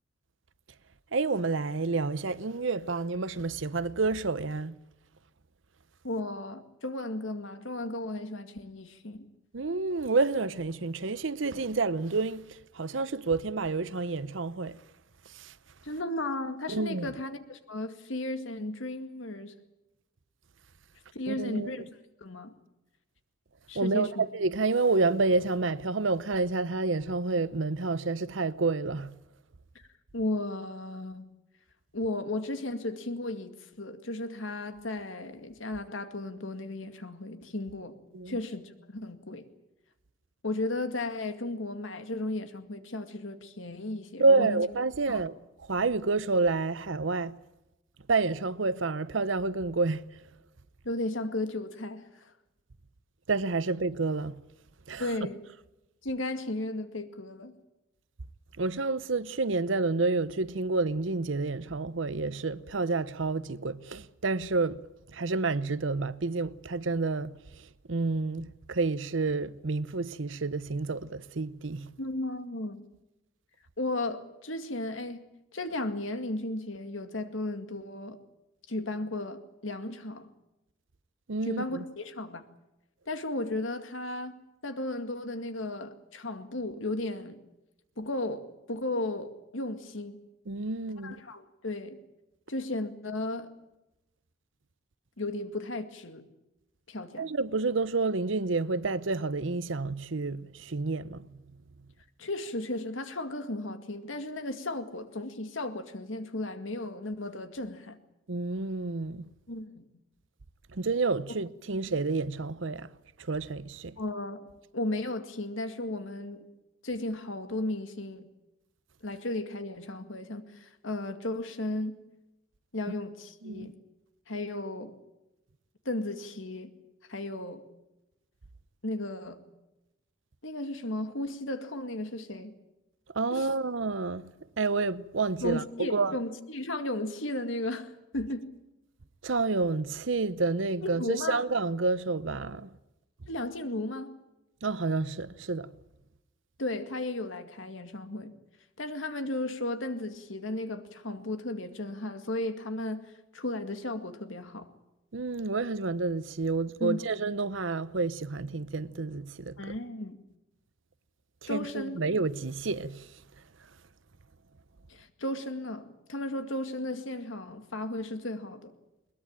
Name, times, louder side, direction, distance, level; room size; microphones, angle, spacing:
voice 1, 1.1-4.8 9.5-14.8 15.3-15.5 16.7-17.1 21.3-21.7 23.7-29.2 38.1-38.4 44.2-47.4 48.1-50.1 53.3-54.4 54.9-55.3 58.6-64.8 65.1-71.9 81.3-81.8 90.5-91.2 97.2-101.4 108.3-109.3 110.7-112.9 113.2-114.0 123.4-123.7 133.1-134.3 134.6-136.1 139.2-142.7 144.6-145.7 155.1-159.7 161.4-163.1, right 3 dB, 75° right, 0.8 m, -29 dB
voice 2, 6.0-9.3 15.8-19.5 21.1-21.8 22.2-22.5 23.7-24.3 30.1-31.3 31.9-37.9 38.3-39.5 40.4-44.6 45.1-45.2 50.8-52.3 55.0-55.4 56.0-57.5 72.0-72.9 73.8-75.2 75.5-78.2 78.7-80.3 81.5-82.4 83.1-87.4 88.0-90.2 91.0-92.0 92.5-93.5 95.2-96.2 96.9-97.2 102.2-108.0 109.5-109.8 114.0-114.5 114.7-116.5 116.8-118.3 119.0-122.0 122.7-123.7 124.3-124.9 125.9-126.7 127.1-127.6 128.8-129.4 130.4-132.5 133.3-133.5 135.4-138.5 140.8-141.4 143.3-144.1 146.6-148.3 148.8-153.0 153.3-154.7 156.8-157.0 159.6-160.2 161.5-162.0 164.9-168.7, left 2 dB, 85° left, 2.2 m, -35 dB
21.5 x 21.0 x 8.9 m
head